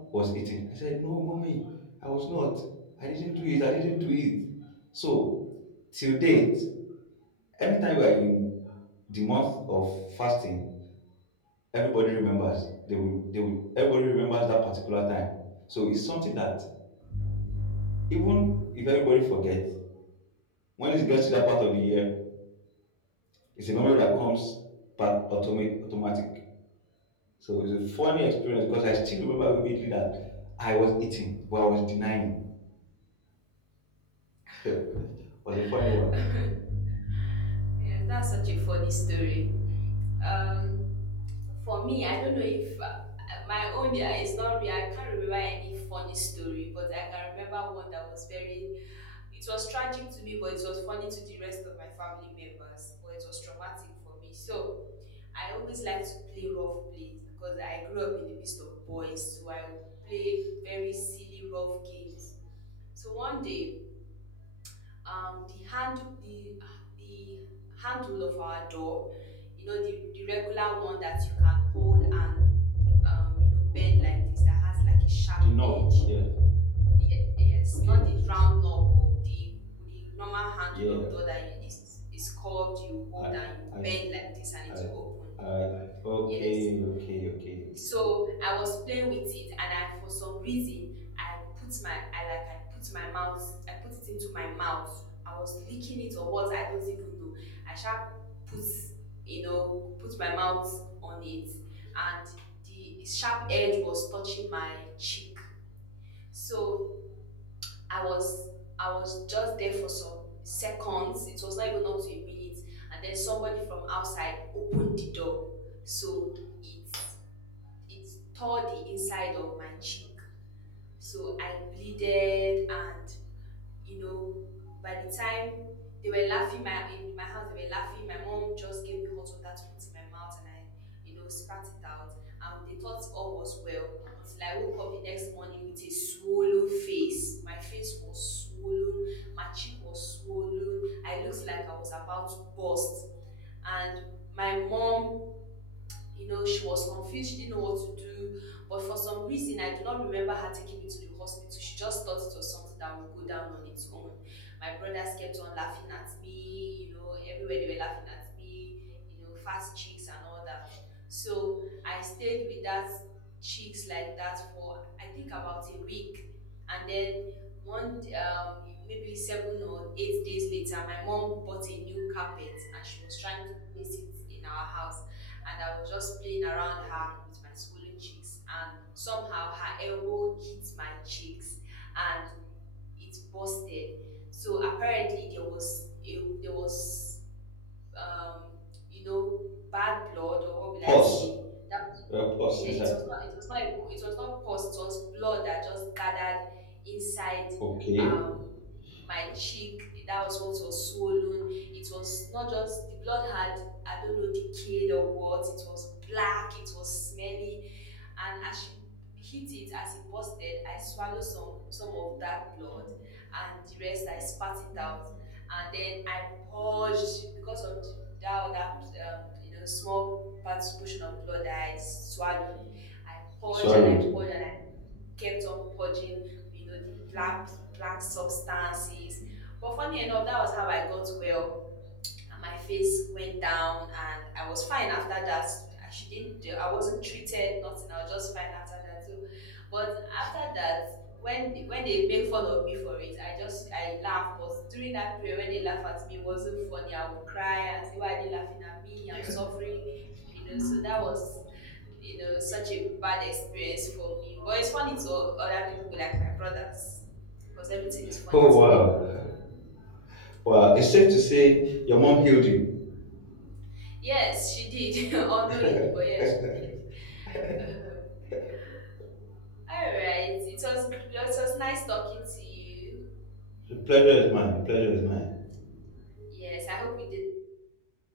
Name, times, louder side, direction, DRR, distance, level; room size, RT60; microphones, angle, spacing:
voice 1, 0.1-1.7 2.0-2.5 3.0-4.3 4.9-5.3 5.9-6.6 7.6-8.4 9.1-10.6 11.7-15.3 15.7-16.5 18.1-18.5 18.7-19.6 20.8-22.1 23.6-24.5 25.0-26.2 27.5-30.1 30.6-32.3 34.5-34.8 35.5-36.1 75.4-75.8 76.1-76.2 77.9-78.0 80.7-81.0 83.2-83.3 83.7-83.8 84.7-84.9 85.4-87.7 116.9-117.0 160.7-160.8 190.8-191.3 192.1-192.9 197.6-198.1 198.9-199.0 223.5-224.0 249.1-249.3 250.5-250.8 254.4-254.5 258.3-259.3 260.1-262.6 265.8-265.9 266.2-266.6 267.3-267.7 268.2-268.4 268.7-268.8 273.7-275.2 276.2-276.3, equal, 55° left, -2 dB, 0.7 m, -25 dB
voice 2, 17.0-18.6 30.5-30.6 31.3-31.5 34.5-35.0 35.5-54.7 55.0-59.8 60.0-62.7 63.0-63.7 64.6-72.5 73.0-76.3 76.9-85.6 85.9-87.4 87.7-116.9 117.4-120.3 121.0-163.0 163.4-166.2 166.7-182.3 182.7-187.3 187.9-191.3 191.7-192.0 192.5-197.6 198.0-198.3 198.6-258.3 258.7-258.8 259.3-260.5 263.0-266.3 266.9-273.9 275.4-277.2, equal, 55° right, -2 dB, 0.7 m, -34 dB
sound 1, 71.1-79.1, left 1 dB, 5° right, 0.7 m, -21 dB
2.2 x 2.1 x 2.7 m, 0.83 s
omnidirectional pair, 1.2 m